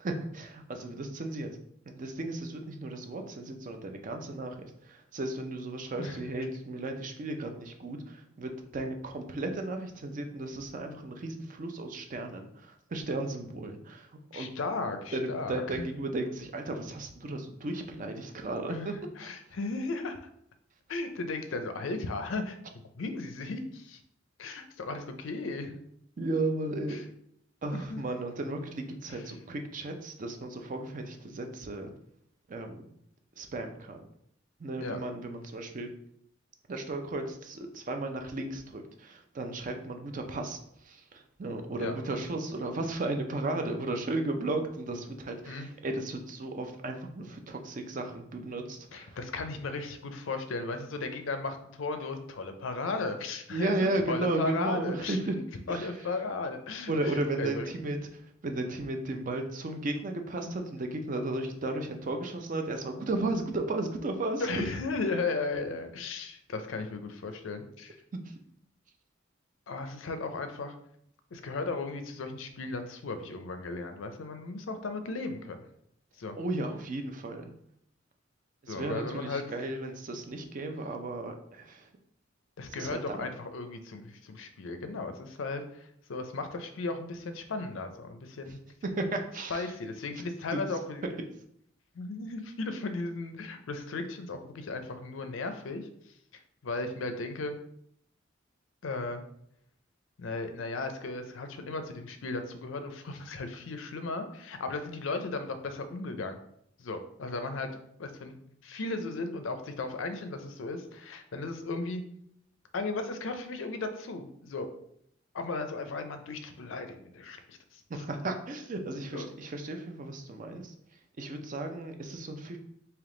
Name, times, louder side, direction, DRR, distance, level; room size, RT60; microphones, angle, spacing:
voice 1, 0.0-1.5 1.9-14.5 15.1-18.9 19.2-19.3 26.2-27.0 27.6-31.9 32.5-32.9 33.4-34.1 34.6-35.9 36.7-49.2 53.5-55.4 55.7-55.9 56.9-64.6 68.1-68.3 76.4-77.5 78.6-81.9 82.8-83.3 88.5-88.6 88.8-89.7 90.5-90.6 117.9-120.7 121.2-122.6, right 2 dB, 40° right, 5 dB, 0.5 m, -35 dB
voice 2, 14.3-15.9 18.7-20.2 20.9-22.6 23.0-24.0 24.4-25.8 26.9-27.0 27.7-28.2 29.1-29.2 34.8-35.0 41.8-41.9 45.5-45.7 48.9-55.2 55.7-57.7 60.5-60.6 64.4-68.0 69.7-70.8 71.3-75.6 76.2-76.4 78.7-79.4 82.6-88.6 89.5-91.0 91.9-95.9 96.6-97.6 98.8-99.2 100.2-106.4 106.8-107.7 108.0-108.4 108.6-112.0 112.7-114.7 115.3-117.8 119.1-119.3, left 3 dB, 85° left, 8 dB, 0.5 m, -36 dB
3.4 x 2.8 x 3.7 m, 0.71 s
head